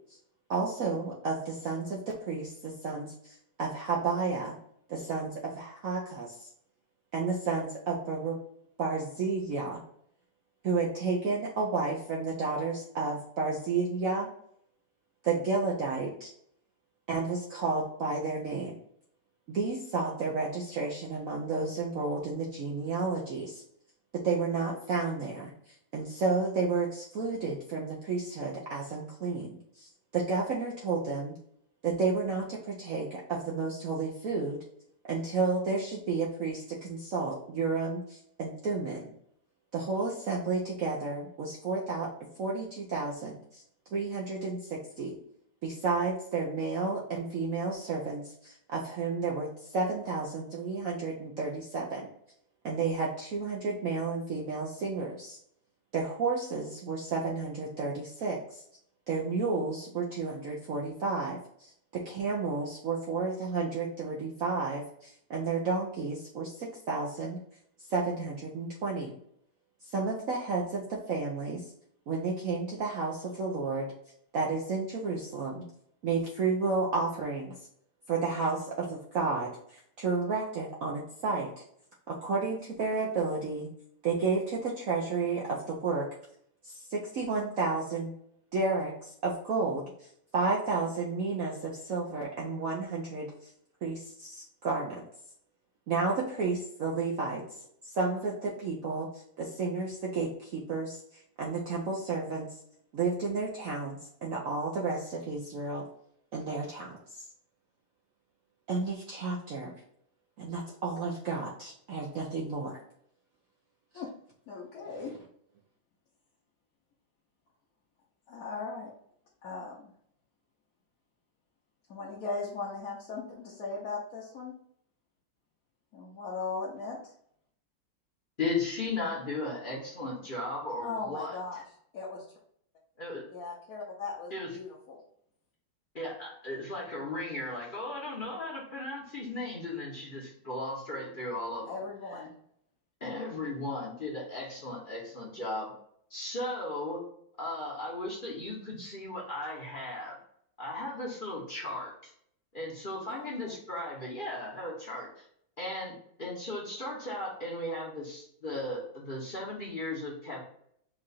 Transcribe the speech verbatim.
Also of the sons of the priests, the sons of Habiah, the sons of Hakkas, and the sons of Bar- Barzillai, who had taken a wife from the daughters of Barzillai the Gileadite, and was called by their name. These sought their registration among those enrolled in the genealogies, but they were not found there, and so they were excluded from the priesthood as unclean. The governor told them that they were not to partake of the most holy food until there should be a priest to consult Urim and Thummim. The whole assembly together was forty-two thousand three hundred sixty, besides their male and female servants, of whom there were seven thousand three hundred thirty-seven, and they had two hundred male and female singers. Their horses were seven hundred thirty-six, their mules were two hundred forty-five, the camels were four hundred thirty-five, and their donkeys were six thousand seven hundred twenty. Some of the heads of the families, when they came to the house of the Lord, that is in Jerusalem, made freewill offerings for the house of God to erect it on its site. According to their ability, they gave to the treasury of the work sixty-one thousand derricks of gold, five thousand minas of silver, and one hundred priests' garments. Now the priests, the Levites, some of the people, the singers, the gatekeepers, and the temple servants lived in their towns, and all the rest of Israel in their towns. End of chapter. And that's all I've got. I have nothing more. Okay. All right. Um, one of you guys want to have something to say about this one? And what all it meant? Did she not do an excellent job, or oh what? Oh my gosh, it was terrific. It was, yeah, Carol, that was, was beautiful. Yeah, it's like a ringer, like, oh, I don't know how to pronounce these names, and then she just glossed right through all of them. Everyone. Everyone did an excellent, excellent job. So, uh, I wish that you could see what I have. I have this little chart, and so if I can describe it, yeah, I have a chart. And and so it starts out, and we have this the the seventy years of cap,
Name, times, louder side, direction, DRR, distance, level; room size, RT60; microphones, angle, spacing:
voice 1, 0.5-4.6 4.9-6.3 7.1-8.4 8.8-9.8 10.6-14.3 15.2-16.3 17.1-18.8 19.5-23.6 24.2-25.5 25.9-29.9 30.1-31.3 31.8-34.6 35.1-39.1 39.7-42.1 42.4-43.6 43.9-45.1 45.6-52.1 52.6-55.4 55.9-58.4 59.1-61.4 62.1-67.4 67.9-69.1 69.9-71.6 72.1-73.9 74.3-75.6 76.0-77.5 78.1-79.5 80.0-81.5 82.1-83.7 84.0-86.0 86.6-88.1 88.5-89.8 90.3-93.3 93.8-95.0 95.9-97.4 97.9-99.1 99.4-101.0 101.4-102.5 102.9-105.8 106.3-107.0 108.7-109.7 110.4-112.8, right 4 dB, 65° right, -3 dB, 0.9 m, -31 dB
voice 2, 114.5-115.1 118.3-118.9 119.4-119.9 121.9-124.5 125.9-127.0 130.8-131.6 131.9-132.2 133.3-135.0 141.7-142.3 153.1-153.5, left 4 dB, 60° left, -5 dB, 1.1 m, -38 dB
voice 3, 128.4-131.6 133.0-133.2 134.3-134.5 135.9-141.7 143.0-145.7 146.1-147.0 147.4-150.2 150.6-152.1 152.5-155.2 155.6-160.4, left 2 dB, 40° left, -4 dB, 0.8 m, -36 dB
4.7 x 2.4 x 4.0 m, 0.68 s
omnidirectional pair, 2.0 m